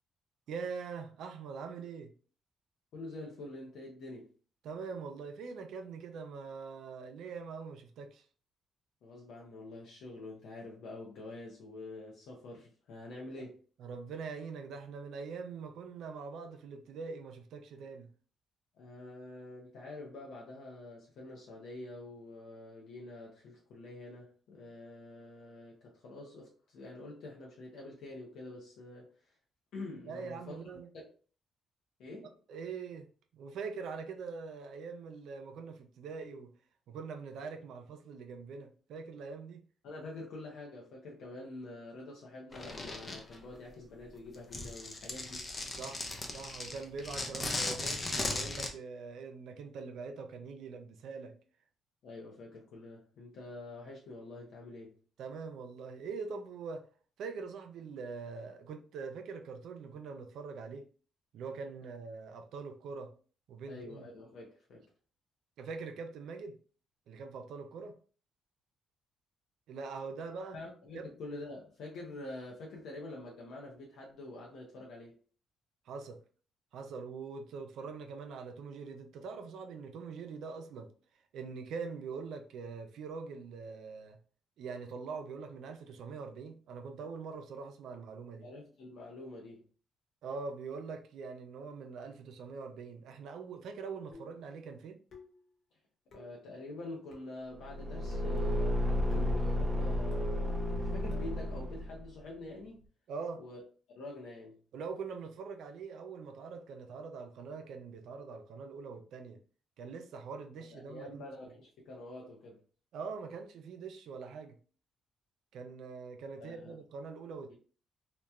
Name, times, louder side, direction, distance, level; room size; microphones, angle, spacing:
voice 1, 0.5-2.1 4.6-8.2 13.8-18.1 30.1-30.9 32.5-33.1 33.3-36.5 36.9-39.6 45.7-46.0 46.3-51.4 55.2-56.9 57.2-60.8 61.3-63.1 63.5-64.1 65.6-66.6 67.1-68.0 69.7-70.6 70.9-71.0 75.9-76.2 76.7-80.9 81.3-84.2 84.6-88.5 90.2-95.0 103.1-103.4 104.7-109.4 109.8-111.3 112.9-114.6 115.5-117.6, right 5 dB, 75° right, 0.3 m, -43 dB
voice 2, 2.9-4.3 9.0-13.6 18.7-29.3 29.7-30.4 30.9-31.1 32.0-32.3 39.8-45.5 52.0-55.0 63.7-64.8 70.5-75.2 88.4-89.6 96.1-102.8 103.4-103.6 103.9-104.6 110.7-112.6 116.4-116.7, left 2 dB, 75° left, 0.6 m, -46 dB
sound 1, 42.5-43.4 44.3-48.7, left 2 dB, 30° left, 0.5 m, -37 dB
sound 2, 94.1-94.5 95.1-95.5 96.1-96.4 97.1-97.4 98.1-98.4 99.1-99.4 100.1-100.4 101.1-101.4, left 4 dB, 60° left, 1.0 m, -54 dB
Car / Engine, 97.5-102.1, left 1 dB, 15° right, 0.5 m, -32 dB
2.8 x 2.1 x 2.3 m
cardioid pair, 90°, 0 cm